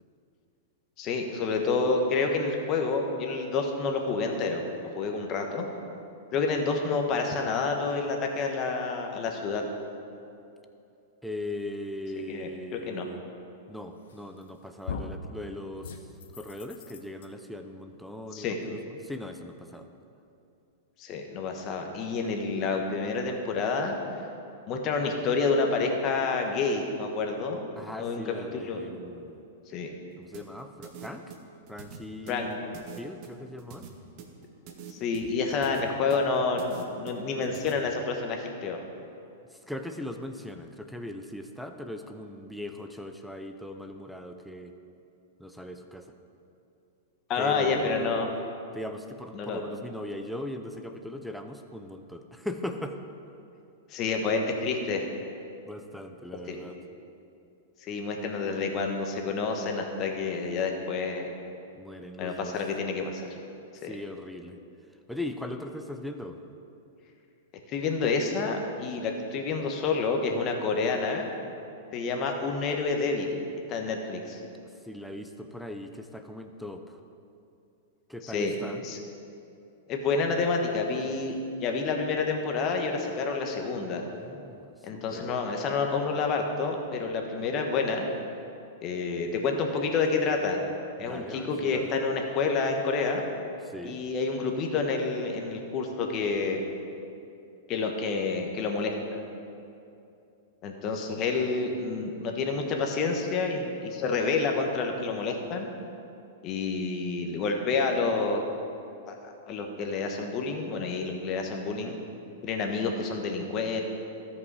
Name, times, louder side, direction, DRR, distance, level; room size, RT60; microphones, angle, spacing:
voice 1, 1.0-5.7 6.3-9.6 12.3-12.5 12.9-13.1 18.3-18.6 21.0-23.9 24.7-27.7 28.0-28.8 29.7-29.9 32.3-32.5 34.9-38.8 47.3-48.3 49.3-49.6 53.9-55.0 56.5-56.6 57.8-61.3 62.2-63.3 63.8-63.9 67.7-71.3 71.9-73.4 73.7-74.4 78.2-78.5 78.8-79.0 79.9-81.3 81.6-84.0 84.8-88.1 88.8-90.6 91.0-93.2 93.8-96.6 97.7-98.9 100.6-105.7 106.4-108.4 109.1-111.9 112.4-113.8, left 4 dB, 40° left, 3 dB, 1.3 m, -29 dB
voice 2, 11.2-13.2 13.7-16.1 16.3-19.9 27.8-29.4 30.2-31.3 31.7-33.9 39.5-44.7 45.4-46.1 47.4-48.4 48.7-53.0 55.7-56.8 61.8-62.6 63.8-64.6 65.1-66.4 74.8-77.0 78.1-78.8 84.1-85.3 91.0-92.0 93.6-94.0, left 1 dB, ahead, 5 dB, 0.6 m, -39 dB
sound 1, 14.1-14.5 14.9-15.3 15.8-17.3, left 5 dB, 75° left, 0.7 m, -39 dB
sound 2, 30.3-37.7, right 8 dB, 50° right, 1.2 m, -45 dB
13.5 x 5.4 x 4.8 m, 2.7 s
hypercardioid pair, 115°, 0 cm